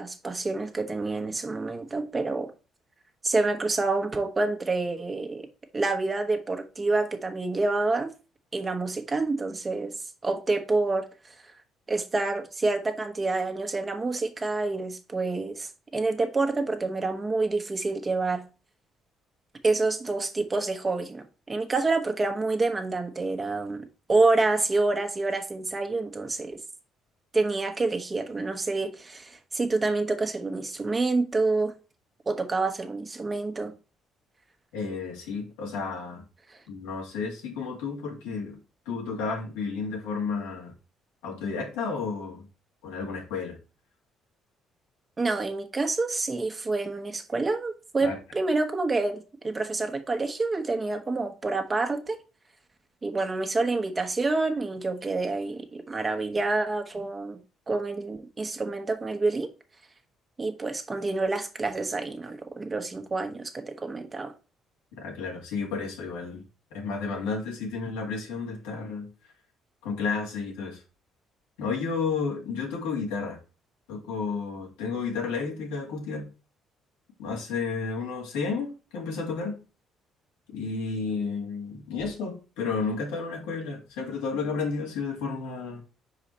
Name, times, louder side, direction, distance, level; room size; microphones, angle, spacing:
voice 1, 0.0-2.5 3.2-5.4 5.7-8.1 8.5-9.9 10.2-11.3 11.9-18.4 19.6-26.6 27.3-31.7 32.3-33.7 45.2-52.2 53.0-57.4 57.7-59.5 60.4-64.3, right 3 dB, 30° right, 1.2 m, -28 dB
voice 2, 34.7-36.2 36.7-38.6 38.8-40.7 41.2-42.4 42.8-43.6 48.0-48.1 65.0-66.4 66.7-69.1 69.8-70.8 71.6-73.4 73.9-76.3 77.2-79.6 80.5-85.8, left 4 dB, 85° left, 1.8 m, -32 dB
4.9 x 4.8 x 4.2 m
supercardioid pair, 60°, 0 cm